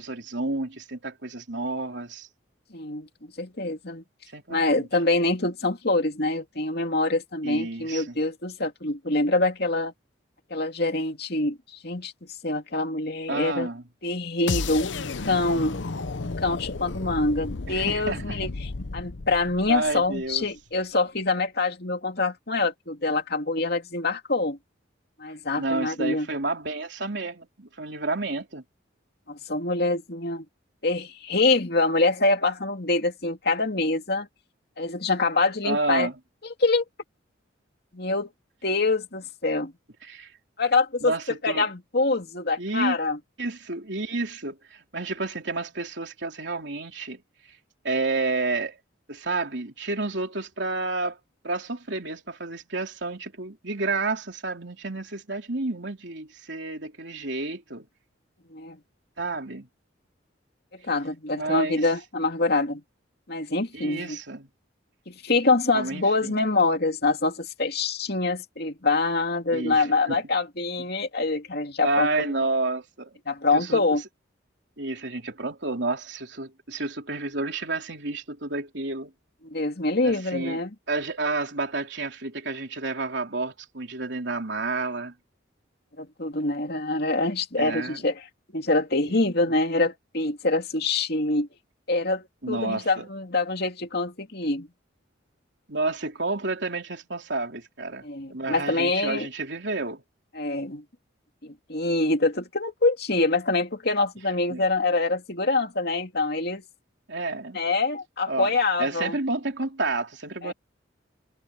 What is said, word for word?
horizontes, tentar coisas novas. Sim, com certeza. Sempre. Mas também nem tudo são flores, né? Eu tenho memórias também que, meu Isso. Deus do céu, tu, tu lembra daquela aquela gerente, gente do céu, aquela mulher era Ah, terrível, um cão, um cão chupando manga. Deus me livre. A- Pra minha ai, sorte, Deus. eu só fiz a metade do meu contrato com ela, porque o dela acabou e ela desembarcou. Mas Ave Não, isso daí Maria, foi uma benção mesmo. Foi um livramento. nossa, uma mulherzinha terrível. A mulher saía passando o dedo assim em cada mesa. Às vezes eu tinha acabado de limpar. Ah, Tem que limpar. Meu Deus do céu. Sabe aquelas pessoas que você nossa, pega tu. abuso da cara? Isso, isso. Mas, tipo assim, tem umas pessoas que elas realmente, é, sabe, tiram os outros pra, pra sofrer mesmo, pra fazer expiação, e, tipo, de graça, sabe? Não tinha necessidade nenhuma de ser daquele jeito, É, sabe? coitada, deve ter uma vida Mas, amargurada. Mas enfim, gente. isso. Que ficam são Não, as boas enfim. memórias, nas nossas festinhas privadas, na, Isso. na, na cabine. Aí, cara, a gente Ai, aprontou. nossa. A gente Se o, su- aprontou. se- isso, a gente aprontou. Nossa, se, o su- se os supervisores tivessem visto tudo aquilo. Deus me livre, Assim, né? as, as batatinhas fritas que a gente levava a bordo, escondida dentro da mala. Era tudo, né? Era, era, a gente, era, a É, gente, a gente era terrível, né? Era pizza, era sushi, era tudo. A gente dava, nossa. dava um jeito de conseguir. Nossa, e completamente responsáveis, cara. É, Mas mas a gente, a também gente viveu. é, bebida, tudo que não podia, mas também porque nossos amigos eram era, era segurança, né? Então eles, É, né, ó, é apoiavam. sempre bom ter contato, sempre bom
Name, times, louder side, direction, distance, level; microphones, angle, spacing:
voice 1, 0.0-2.3 4.3-4.9 7.4-8.2 13.3-13.8 17.7-18.4 19.7-20.5 25.6-28.6 35.6-36.2 40.0-40.3 41.0-41.7 42.6-43.0 43.4-47.2 47.8-48.8 49.1-51.2 51.4-57.9 59.2-59.7 61.3-61.9 63.7-64.5 65.7-66.3 69.5-70.2 71.8-73.2 73.5-73.9 74.8-79.1 80.0-80.6 80.9-85.1 87.6-88.0 89.0-89.1 92.4-93.1 95.7-100.0 104.5-104.6 107.1-107.6 108.3-110.5, right 3 dB, 65° right, 3.5 m, -30 dB
voice 2, 2.7-3.1 3.4-4.0 4.5-9.9 10.5-11.6 11.8-12.1 12.4-13.7 14.0-14.9 15.2-15.8 16.4-18.5 18.9-24.6 25.2-26.3 29.3-30.4 30.8-34.3 34.8-36.1 36.6-36.8 37.9-38.3 38.6-39.7 40.6-41.1 41.4-43.2 58.5-58.8 60.8-62.8 63.3-64.2 65.1-72.3 73.3-74.0 79.4-80.7 86.0-88.2 88.5-91.5 91.9-94.7 98.0-99.3 100.3-100.8 101.4-106.6 107.5-109.2 110.4-110.5, left 3 dB, 55° left, 2.7 m, -25 dB
sound 1, 14.5-20.4, left 3 dB, 70° left, 0.8 m, -33 dB
head